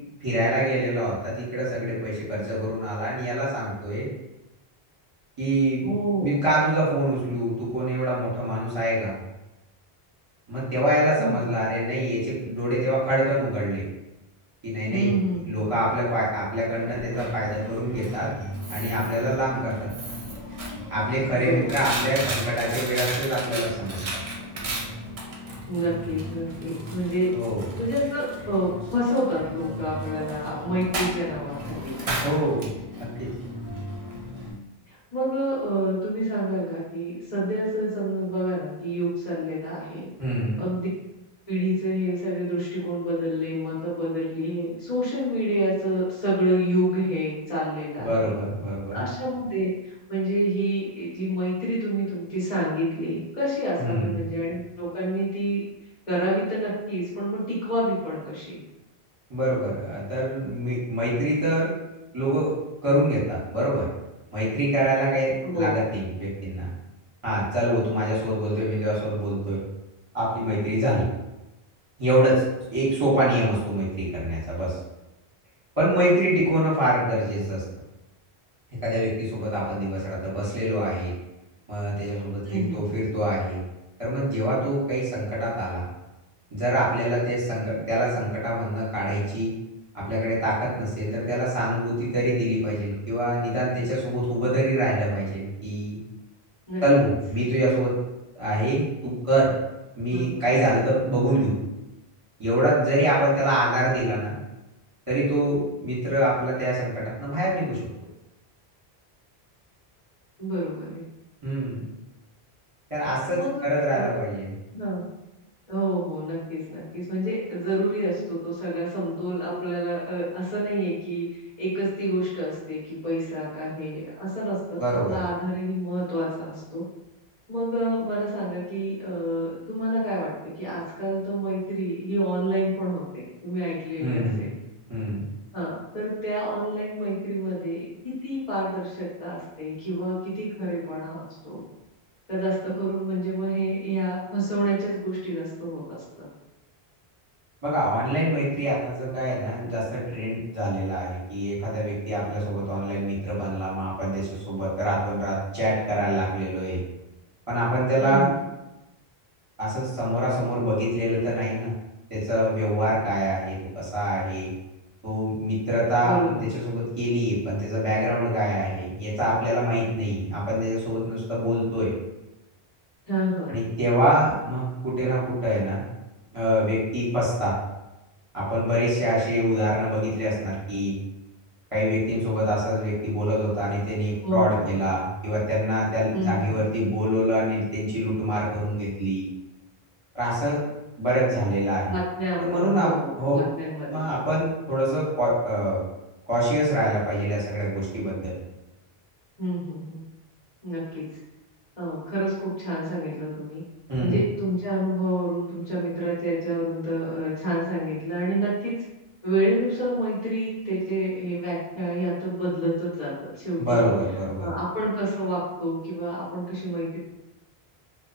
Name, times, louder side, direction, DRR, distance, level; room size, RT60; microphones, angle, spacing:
voice 1, 0.2-4.1 5.4-5.9 6.2-9.2 10.5-13.8 14.6-15.1 15.4-18.3 18.7-19.9 20.9-24.0 27.3-27.6 32.2-32.7 33.2-33.3 40.2-40.6 48.0-49.0 53.8-54.1 59.3-61.7 62.1-62.5 62.8-63.9 64.3-66.7 67.2-69.6 70.1-71.1 72.0-72.4 72.7-74.7 75.8-77.6 78.8-81.1 81.7-83.6 84.0-85.9 86.5-89.5 89.9-96.0 96.8-98.0 98.3-99.5 100.0-101.6 102.4-104.3 105.1-107.8 111.4-111.9 112.9-114.5 124.8-125.2 134.0-134.4 134.9-135.2 147.6-156.8 157.5-158.3 159.6-161.7 162.1-164.5 165.0-171.9 173.5-175.8 176.3-177.6 178.3-180.9 181.7-189.2 190.1-190.6 191.0-191.9 192.4-193.4 193.8-195.8 196.3-198.3 203.9-204.1 213.6-214.5, right 1 dB, 30° right, -9 dB, 1.1 m, -25 dB
voice 2, 5.8-6.5 11.1-11.3 14.9-15.8 21.3-21.9 25.7-27.3 27.7-32.0 34.9-40.1 40.6-40.9 41.5-48.3 48.9-55.6 56.1-58.6 65.4-65.8 82.4-82.9 96.7-96.8 100.1-100.5 110.4-111.0 113.3-114.2 114.7-115.0 115.7-124.8 125.1-126.8 127.5-130.3 130.6-134.5 135.5-141.6 142.3-146.3 158.0-158.4 166.0-166.5 173.1-173.6 184.2-184.8 186.1-186.6 191.9-193.9 199.4-200.0 200.6-201.0 201.8-203.6 204.0-208.7 209.2-213.9 214.4-217.0, right 1 dB, 35° left, -9 dB, 1.1 m, -28 dB
Coin (dropping), 16.7-34.5, right 1 dB, 50° right, 0.4 m, -34 dB
2.8 x 2.3 x 2.4 m, 0.95 s
omnidirectional pair, 1.1 m